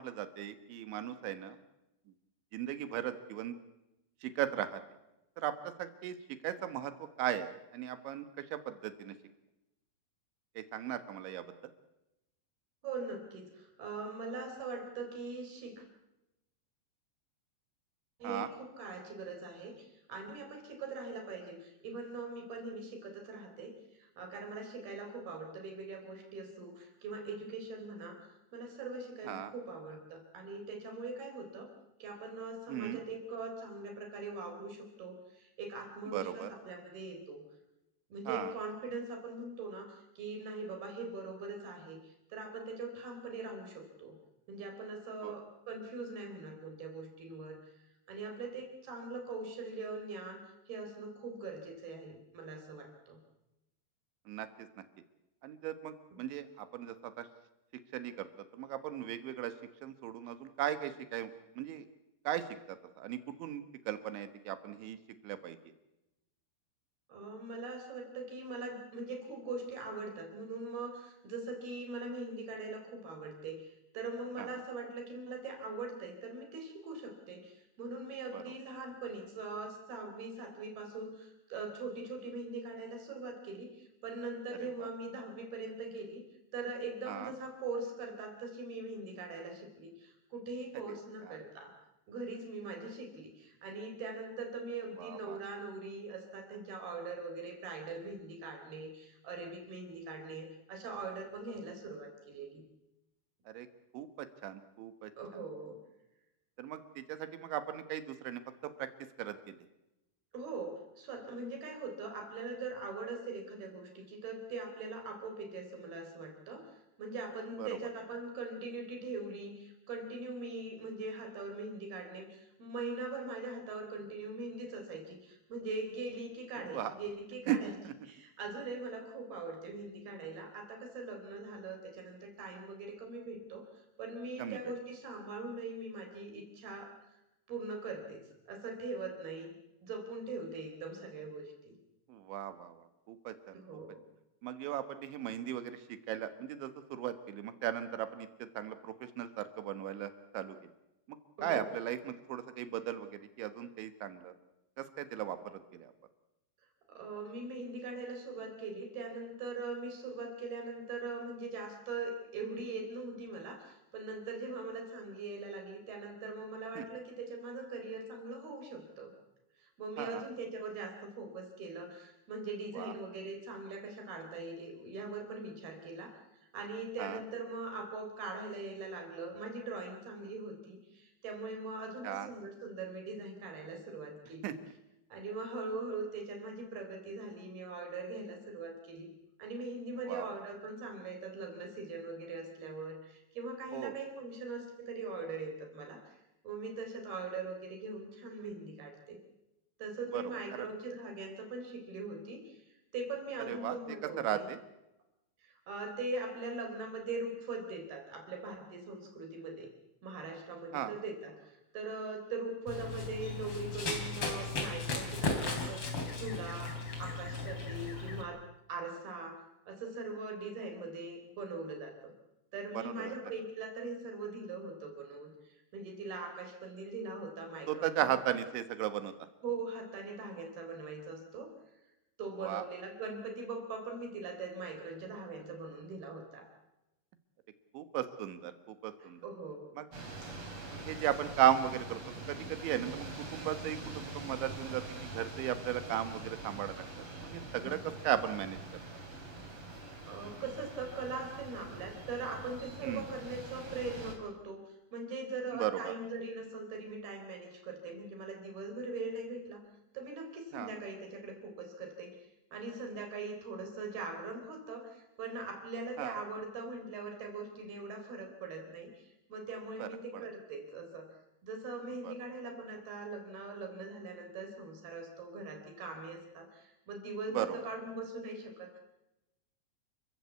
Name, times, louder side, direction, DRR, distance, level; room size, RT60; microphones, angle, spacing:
voice 1, 0.0-1.6 2.5-3.5 4.2-4.8 5.4-6.2 6.4-6.9 7.2-9.2 10.6-11.5 18.2-18.5 29.3-29.5 32.7-33.0 36.1-36.5 38.3-38.5 45.2-45.3 54.3-54.5 55.4-57.3 57.9-58.3 58.5-59.5 59.8-61.3 61.6-61.9 62.3-62.4 63.0-65.0 65.2-65.6 74.4-74.5 78.3-78.4 84.8-84.9 87.1-87.3 95.0-95.4 103.5-103.7 103.9-105.1 106.6-108.9 109.2-109.6 117.6-117.7 126.7-126.9 127.5-127.6 134.4-134.6 142.1-143.6 144.4-145.8 146.1-150.6 151.4-154.3 154.8-155.9 166.8-166.9 170.0-170.2 172.8-172.9 177.0-177.2 182.0-182.3 184.4-184.6 190.1-190.3 193.7-194.0 200.1-200.2 200.5-200.7 203.5-203.8 204.2-204.6 210.7-210.9 222.8-223.1 227.7-229.1 232.4-232.6 237.7-239.2 239.8-239.9 240.7-242.0 242.3-243.8 244.2-246.8 247.2-247.8 248.0-248.6 252.8-253.0 255.6-255.9 260.5-260.7 266.0-266.2 269.8-269.9 272.0-272.1 277.4-277.6, right 11 dB, 75° right, 10 dB, 3.7 m, -36 dB
voice 2, 12.8-15.8 18.2-31.7 32.0-37.4 38.1-44.2 44.5-47.6 48.1-53.2 56.1-56.2 67.1-86.2 86.5-91.8 92.1-102.6 105.2-105.8 110.3-127.7 128.1-137.1 137.5-139.6 139.8-141.8 143.5-144.0 151.4-151.8 156.9-169.1 169.6-176.2 176.5-184.6 185.1-189.1 189.4-199.2 199.8-202.6 202.9-204.5 205.4-209.7 210.0-222.1 222.5-228.2 229.4-231.6 232.2-236.5 239.0-239.8 247.5-247.9 250.1-259.7 259.9-271.2 271.4-278.8, right 3 dB, 55° right, 4 dB, 5.5 m, -42 dB
Run, 212.7-218.2, left 3 dB, 35° left, 3.5 m, -36 dB
sound 1, 239.9-254.1, right 2 dB, 30° right, 4.2 m, -45 dB
29.5 x 15.0 x 8.3 m, 0.92 s
omnidirectional pair, 5.4 m